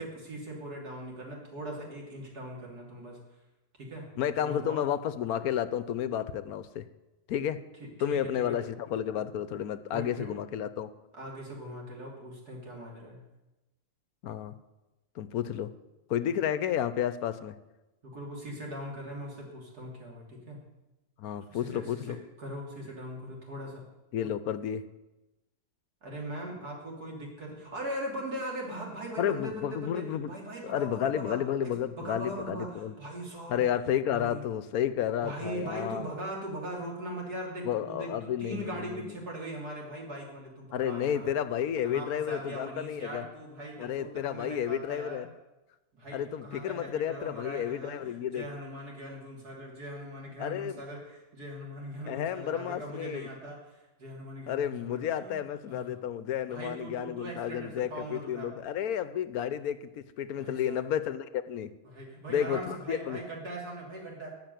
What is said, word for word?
सी से पूरे डाउन नहीं करना, थोड़ा सा एक इंच डाउन करना तुम बस, ठीक है। मैं काम करता हूँ, मैं वापस घुमा के लाता हूँ, तुम्हें बात करना उससे, ठीक है। तुम ही अपने वाला शीशा खोल के बात करो थोड़ी, मैं आगे से घुमा के लाता हूँ। आगे से घुमा के लाओ, पूछते हैं क्या मान रहे हैं। हाँ तुम पूछ लो, कोई दिख रहा है क्या यहाँ पे आसपास में? रुको रुको, शीशे डाउन कर रहे हैं, मैं उससे पूछता हूँ क्या हुआ, ठीक है। हाँ पूछ लो पूछ लो, करो शीशे डाउन करो थोड़ा सा। ये लो कर दिए। अरे मैम आपको कोई दिक्कत? अरे अरे बंदे आ गए, भाग भाई। अरे अरे भगा ले भगा ले भगा ले भगा ले भगा ले। अरे यार सही कह रहा तू, सही कह रहा था भाई। तू भगा तू भगा, रोकना मत यार। देख अभी तीन गाड़ी पीछे पड़ गई हमारे भाई, बाइक वाले। तू अरे नहीं, तेरा भाई हैवी ड्राइवर है, तू जानता नहीं है क्या? अरे तेरा भाई हैवी ड्राइवर है। अरे तुम फिक्र मत कर यार, तेरा भाई हैवी ड्राइवर। ये देख, जय हनुमान ज्ञान गुण सागर, जय हनुमान ज्ञान गुण सागर, जय हनुमान ज्ञान। अहम ब्रह्मास्त्र। अरे मुझे आता है, मैं सुना देता हूँ। जय हनुमान ज्ञान गुण सागर, जय कपीति लोक। अरे अभी गाड़ी देख कितनी स्पीड में चल रही है, नब्बे चल रही है अपनी। देखो गड्ढा है सामने भाई, गड्ढा।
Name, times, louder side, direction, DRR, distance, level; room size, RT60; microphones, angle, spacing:
voice 1, 0.0-3.2 3.8-4.1 4.4-4.8 7.8-8.6 9.9-10.3 11.1-13.2 18.0-20.6 21.5-23.8 26.0-33.7 34.1-34.4 35.2-41.3 41.8-45.2 45.9-56.0 56.4-58.6 60.3-60.8 61.8-64.3, right 1 dB, 80° right, -2 dB, 3.6 m, -40 dB
voice 2, 4.2-6.8 7.3-7.6 8.0-10.9 14.2-14.6 15.2-15.7 16.1-17.5 21.2-22.2 24.1-24.8 29.2-30.3 30.7-32.9 33.5-36.1 37.7-39.1 40.7-43.3 43.8-45.3 46.1-48.5 50.4-50.8 52.1-53.3 54.5-61.7 62.3-63.2, left 9 dB, 75° left, 13 dB, 1.1 m, -31 dB
13.5 x 5.8 x 9.3 m, 1.0 s
omnidirectional pair, 1.6 m